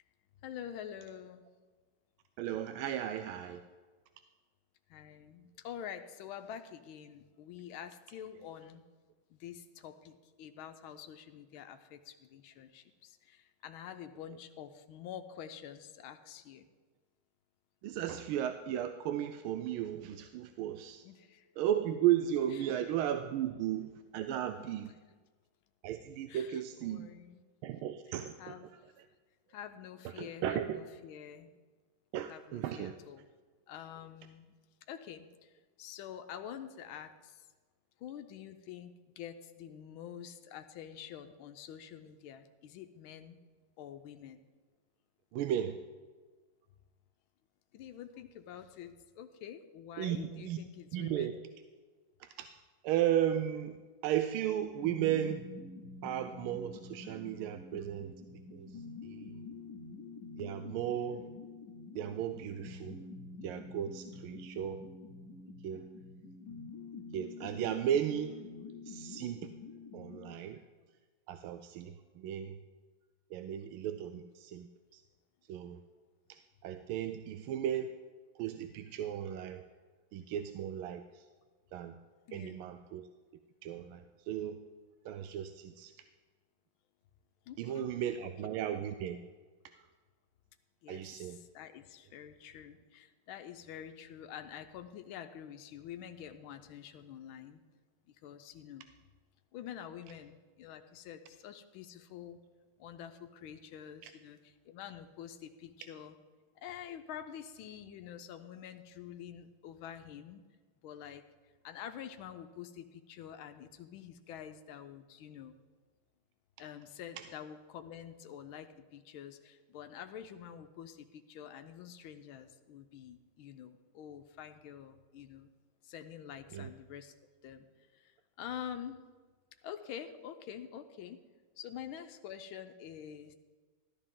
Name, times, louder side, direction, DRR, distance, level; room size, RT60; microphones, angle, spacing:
voice 1, 0.4-1.4 4.9-8.8 9.3-16.7 21.0-21.5 22.6-22.7 26.3-27.4 28.4-28.7 29.5-31.5 32.3-33.2 33.7-34.5 34.9-35.5 35.8-37.5 38.0-43.4 43.8-44.4 47.7-51.4 82.3-82.6 87.5-87.9 88.2-88.3 90.8-97.6 98.1-98.9 99.5-102.4 102.8-106.1 106.6-110.4 110.8-111.2 111.6-115.6 116.6-125.5 125.8-127.1 127.4-127.7 127.9-129.0 129.6-131.2 131.6-133.3, left 9 dB, 90° left, 8 dB, 1.5 m, -47 dB
voice 2, 2.4-3.6 17.8-21.0 21.6-24.9 25.8-27.1 27.6-29.0 30.0-30.9 32.1-32.9 45.3-45.8 50.0-50.6 50.9-51.4 52.2-52.5 52.8-53.8 54.0-55.4 56.0-58.1 58.5-59.4 60.4-61.3 61.9-63.0 63.4-64.8 65.6-65.8 67.1-68.4 68.8-69.5 69.9-70.6 71.3-72.6 73.3-75.0 75.5-75.8 76.3-78.0 78.4-79.6 80.1-81.3 81.7-82.0 82.3-83.1 83.6-84.6 85.0-86.0 87.6-89.3 89.8-89.9 90.9-91.4 104.0-104.1 117.2-117.3 126.5-126.7, right 10 dB, 85° right, 9 dB, 1.4 m, -35 dB
sound 1, 54.8-70.3, left 3 dB, 55° left, 1.2 m, -48 dB
13.5 x 12.5 x 3.7 m, 1.4 s
omnidirectional pair, 2.2 m